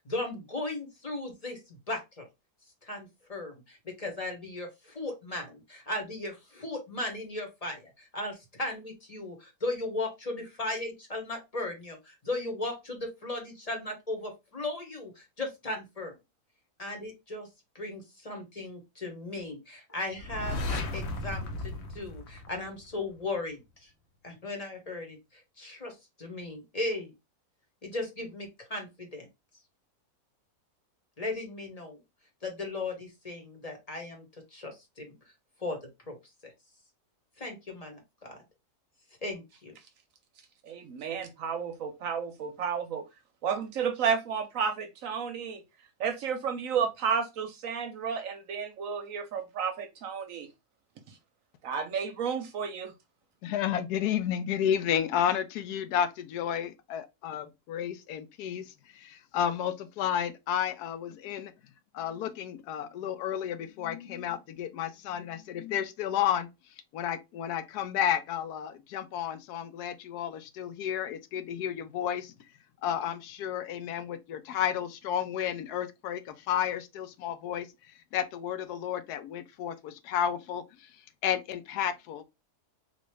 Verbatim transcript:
Though I'm going through this battle, stand firm, because I'll be your fourth man. I'll be your fourth man in your fire. I'll stand with you. Though you walk through the fire, it shall not burn you. Though you walk through the flood, it shall not overflow you. Just stand firm. And it just brings something to me. I have an exam to do, and I'm so worried. And when I heard it, trust me, hey, it just gives me confidence, letting me know that the Lord is saying that I am to trust him for the process. Thank you, man of God. Thank you. Amen. Powerful, powerful, powerful. Welcome to the platform, Prophet Tony. Let's hear from you, Apostle Sandra, and then we'll hear from Prophet Tony. God made room for you. Good evening. Good evening. Honor to you, Doctor Joy. Uh, uh, grace and peace uh, multiplied. I uh, was in uh, looking uh, a little earlier before I came out to get my son, and I said, if they're still on, when I when I come back, I'll uh, jump on. So I'm glad you all are still here. It's good to hear your voice. Uh, I'm sure, amen, with your title, Strong Wind, an Earthquake, a Fire, Still Small Voice, that the word of the Lord that went forth was powerful and impactful.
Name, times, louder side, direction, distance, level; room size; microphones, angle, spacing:
voice 1, 0.0-2.3 2.8-16.2 16.8-17.5 17.7-23.9 24.2-27.1 27.8-29.3 31.2-32.0 32.4-35.1 35.6-35.8 36.1-36.2 36.4-36.5 37.4-38.4 39.2-39.7, left 2 dB, 25° left, 1.0 m, -37 dB
sound 1, 20.2-23.0, left 2 dB, 55° left, 0.8 m, -35 dB
voice 2, 40.7-43.0 43.4-45.6 46.0-50.5 51.6-52.9, right 7 dB, 65° right, 0.9 m, -32 dB
voice 3, 53.4-61.5 61.9-66.5 66.9-72.3 72.8-77.7 78.1-80.9 81.2-82.2, left 9 dB, 85° left, 1.1 m, -32 dB
3.9 x 2.5 x 3.2 m
omnidirectional pair, 1.7 m